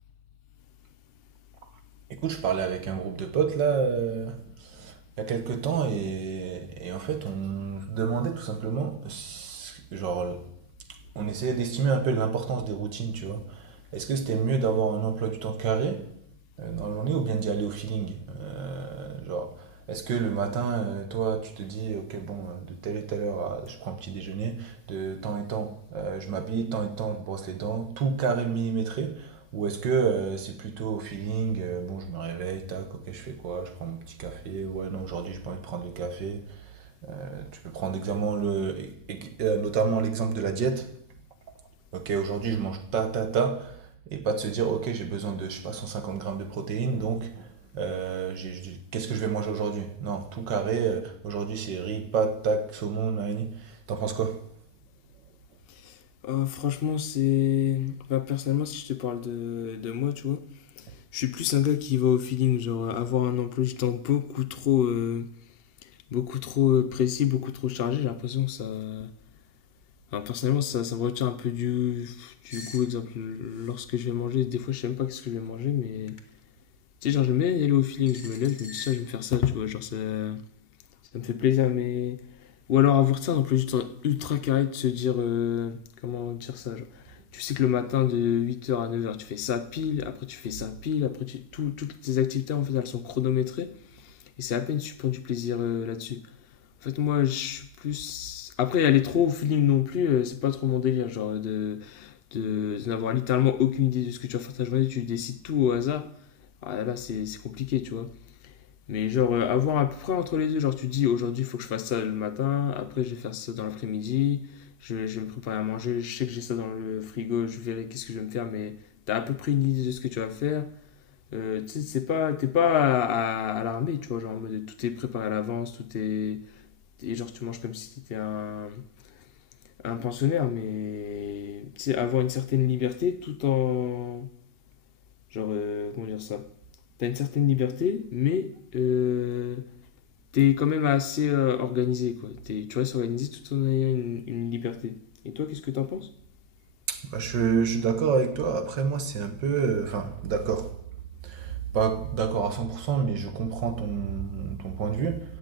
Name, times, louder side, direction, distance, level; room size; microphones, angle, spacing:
voice 1, 2.1-10.5 10.9-16.1 16.6-40.9 41.9-54.4 146.9-150.8 151.2-155.4, right 6 dB, 80° right, 1.9 m, -29 dB
voice 2, 56.2-60.5 60.8-65.3 65.8-69.1 70.1-76.2 77.0-80.4 81.1-96.2 96.8-106.1 106.6-108.1 108.4-108.5 108.9-118.8 119.1-120.7 121.3-126.6 127.0-129.2 129.8-134.3 135.3-136.5 137.0-139.7 140.3-145.0 145.2-146.1, left 9 dB, 65° left, 0.6 m, -27 dB
sound 1, 72.5-72.9 73.5-73.8 75.2-75.5 76.1-76.2 77.2-77.3 78.1-79.1, left 4 dB, 30° left, 1.1 m, -43 dB
16.0 x 6.8 x 8.9 m
omnidirectional pair, 1.9 m